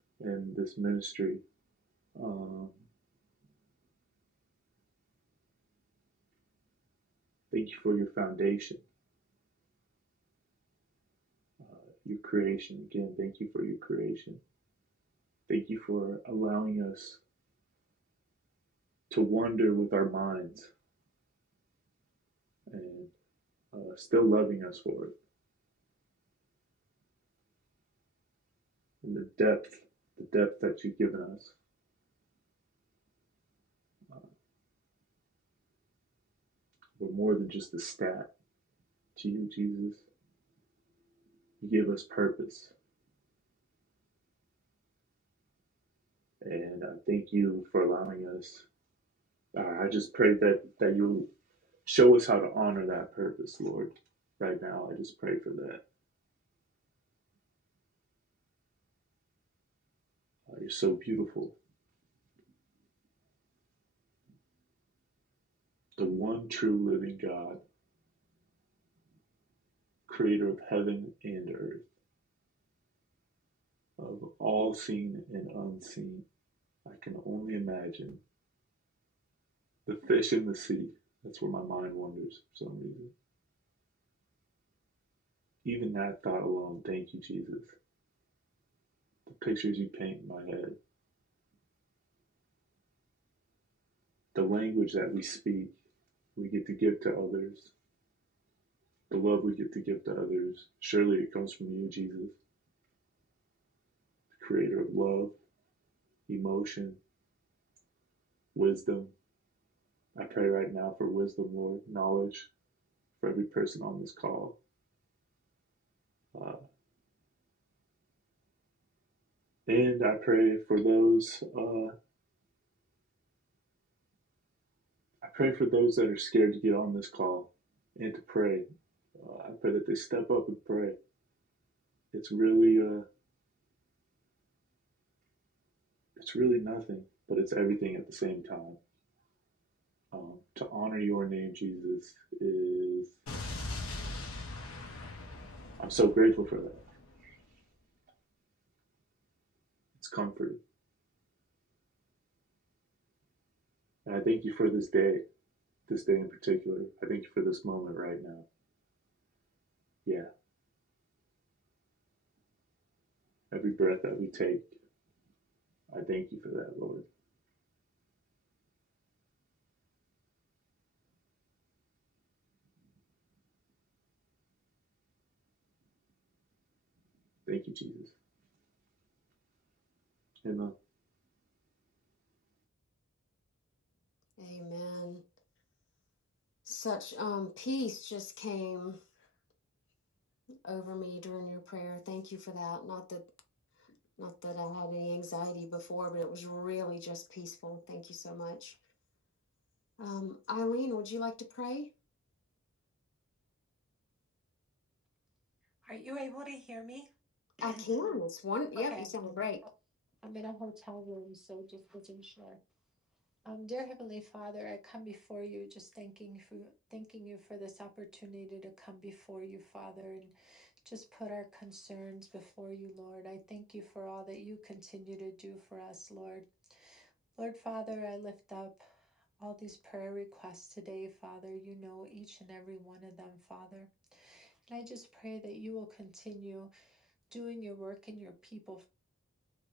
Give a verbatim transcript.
in this ministry. Um, thank you for your foundation, uh, your creation. Again, thank you for your creation. Thank you for allowing us to wander with our minds and uh, still loving us for it. And the depth, the depth that you've given us. Uh, we're more than just a stat to you, Jesus. You give us purpose. And I thank you for allowing us. Uh, I just pray that, that you'll show us how to honor that purpose, Lord. Right now, I just pray for that. Uh, you're so beautiful. The one true living God, creator of heaven and earth, of all seen and unseen. I can only imagine the fish in the sea. That's where my mind wanders for some reason. Even that thought alone, thank you, Jesus. The pictures you paint in my head. The language that we speak, we get to give to others. The love we get to give to others. Surely it comes from you, Jesus. The creator of love, emotion, wisdom. I pray right now for wisdom, Lord, knowledge for every person on this call. Uh, and I pray for those, uh, I pray for those that are scared to get on this call and to pray. Uh, I pray that they step up and pray. It's really, uh, it's really nothing, but it's everything at the same time. Um, to honor your name, Jesus, is, I'm so grateful for that. It's comforting. And I thank you for this day, this day in particular. I thank you for this moment right now. Yeah. Every breath that we take, I thank you for that, Lord. Thank you, Jesus. Amen. Amen. Such um, peace just came over me during your prayer. Thank you for that. Not that, not that I had any anxiety before, but it was really just peaceful. Thank you so much. Um, Eileen, would you like to pray? Are you able to hear me? I can. It's one. Okay. Yeah, you sound great. I'm in a hotel room, so just wasn't sure. Um, dear Heavenly Father, I come before you, just thanking for thanking you for this opportunity to come before you, Father, and just put our concerns before you, Lord. I thank you for all that you continue to do for us, Lord. Lord Father, I lift up all these prayer requests today, Father. You know each and every one of them, Father. And I just pray that you will continue doing your work in your people,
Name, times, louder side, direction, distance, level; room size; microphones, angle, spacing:
voice 1, 0.2-1.4 2.1-2.7 7.5-8.7 11.7-14.4 15.5-17.2 19.1-20.7 22.7-23.1 23.7-25.1 29.0-29.6 30.2-31.5 34.1-34.2 37.0-38.2 39.2-39.9 41.6-42.7 46.4-48.6 49.5-51.2 51.9-53.9 54.4-55.8 60.5-61.5 66.0-67.6 70.1-71.8 74.0-76.2 76.9-78.2 79.9-80.9 81.3-83.1 85.6-87.0 87.3-87.6 89.4-90.7 94.3-95.7 96.4-97.5 99.1-102.3 104.4-105.3 106.3-107.0 108.6-109.1 110.2-112.5 113.2-114.5 116.3-116.6 119.7-122.0 125.3-127.4 128.0-128.6 129.1-130.9 132.3-133.0 136.2-137.0 137.3-138.8 140.1-142.1 142.4-143.0 145.8-146.7 147.2-147.4 150.1-150.6 154.1-155.2 155.9-158.4 160.1-160.3 163.5-164.6 165.9-167.0 177.5-178.0 180.4-180.7, right 3 dB, 45° right, 0.5 m, -31 dB
Explosion, 143.3-147.3, left 2 dB, 85° left, 0.9 m, -41 dB
voice 2, 184.4-185.2 186.7-189.0 190.5-193.2 194.2-198.7 200.0-201.9 207.6-209.6, left 3 dB, 60° left, 0.6 m, -37 dB
voice 3, 205.8-207.1 207.6-207.9 208.8-209.1 210.2-212.6 213.4-226.4 226.7-227.1 227.4-229.1 229.4-238.9, right 1 dB, 5° right, 0.8 m, -46 dB
3.4 x 3.0 x 2.6 m
head